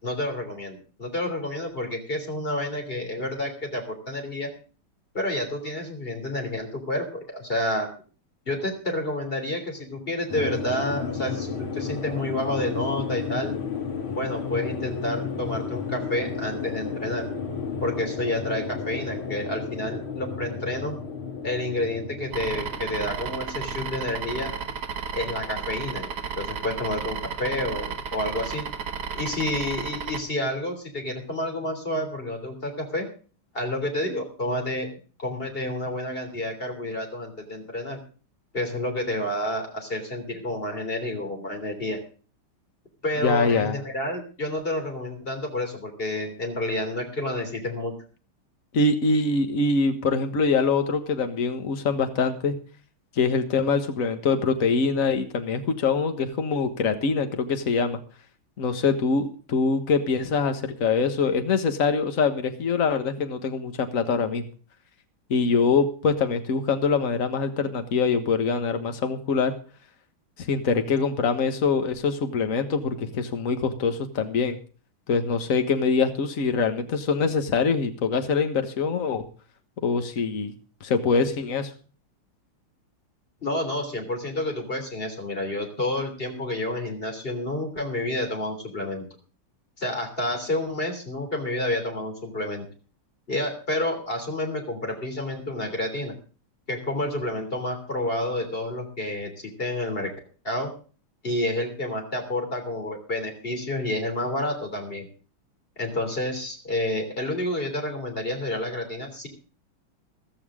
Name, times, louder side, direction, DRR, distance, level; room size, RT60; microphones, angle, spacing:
voice 1, 0.0-4.5 5.1-7.9 8.4-13.5 14.1-17.3 17.8-21.0 21.4-24.5 25.1-28.6 29.1-33.1 33.5-34.9 35.2-38.0 38.5-42.0 43.0-47.9 83.4-89.0 89.8-92.6 93.3-96.1 96.7-99.3 99.6-100.1 100.4-100.7 101.2-105.1 105.8-109.3, left 1 dB, 25° left, 4 dB, 3.4 m, -29 dB
sound 1, 10.3-25.2, left 5 dB, 75° left, 3.3 m, -33 dB
sound 2, 22.3-30.2, right 6 dB, 55° right, 1.7 m, -33 dB
voice 2, 43.2-43.8 48.7-52.5 53.2-58.0 58.6-64.4 65.3-69.5 70.4-74.6 75.1-79.2 79.8-80.5 80.8-81.7, left 4 dB, 40° left, 7 dB, 1.6 m, -24 dB
15.0 x 13.5 x 3.7 m, 0.39 s
omnidirectional pair, 2.3 m